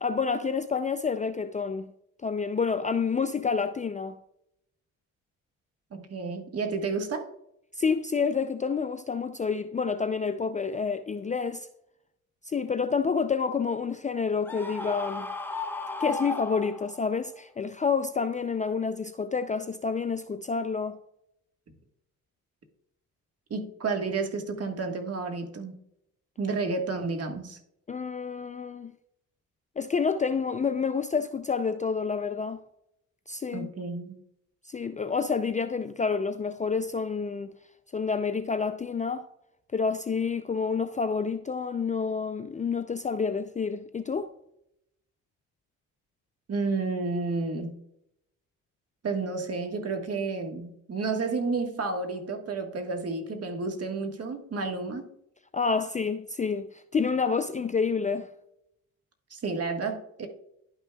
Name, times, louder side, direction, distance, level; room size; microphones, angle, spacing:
voice 1, 0.0-1.9 2.2-4.2 7.7-11.7 12.5-15.3 16.0-21.0 27.9-28.9 29.8-32.6 33.3-33.7 34.7-37.5 37.9-39.3 39.7-44.3 55.5-58.3, left 5 dB, 25° left, 0.4 m, -28 dB
voice 2, 5.9-7.3 23.5-25.8 26.4-27.6 33.5-34.2 46.5-47.8 49.0-55.1 59.3-60.3, right 4 dB, 45° right, 1.5 m, -31 dB
Screaming, 14.4-17.1, left 2 dB, 5° left, 1.1 m, -34 dB
11.5 x 5.8 x 2.3 m
supercardioid pair, 70°, 33 cm